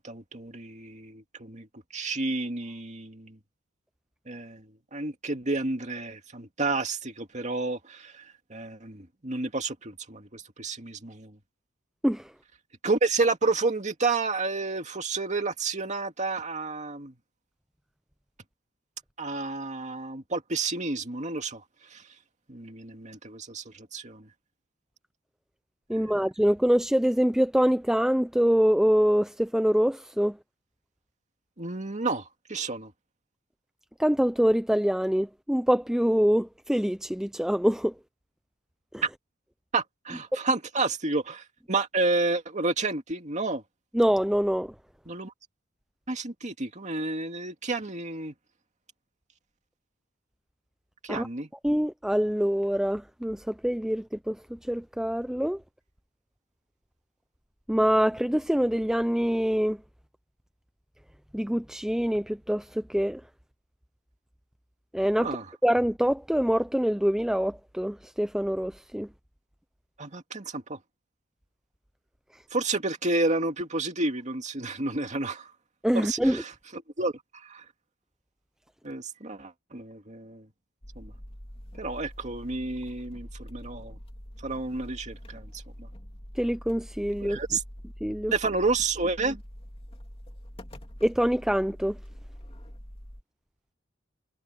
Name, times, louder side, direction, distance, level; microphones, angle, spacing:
voice 1, 0.0-1.7 1.9-3.4 4.3-4.7 4.9-8.2 8.5-11.4 12.8-17.1 19.2-21.6 21.9-22.0 22.5-24.3 31.6-32.9 39.0-39.1 39.7-43.6 45.1-45.3 46.1-48.3 51.0-51.5 65.2-65.4 70.0-70.8 72.5-75.5 75.9-77.1 77.4-77.6 78.8-80.5 81.0-81.1 81.8-84.0 84.4-85.5 85.8-85.9 87.2-87.6 88.3-89.4, right 3 dB, 35° right, 2.2 m, -30 dB
voice 2, 25.9-30.4 34.0-37.9 38.9-39.0 43.9-44.7 51.1-51.3 51.6-55.6 57.7-59.8 61.3-63.2 64.9-65.4 65.6-69.1 75.8-76.4 86.4-87.4 88.0-88.3 91.0-92.0, equal, 5° right, 0.5 m, -25 dB
sound 1, 80.8-93.2, equal, 30° left, 3.0 m, -45 dB
head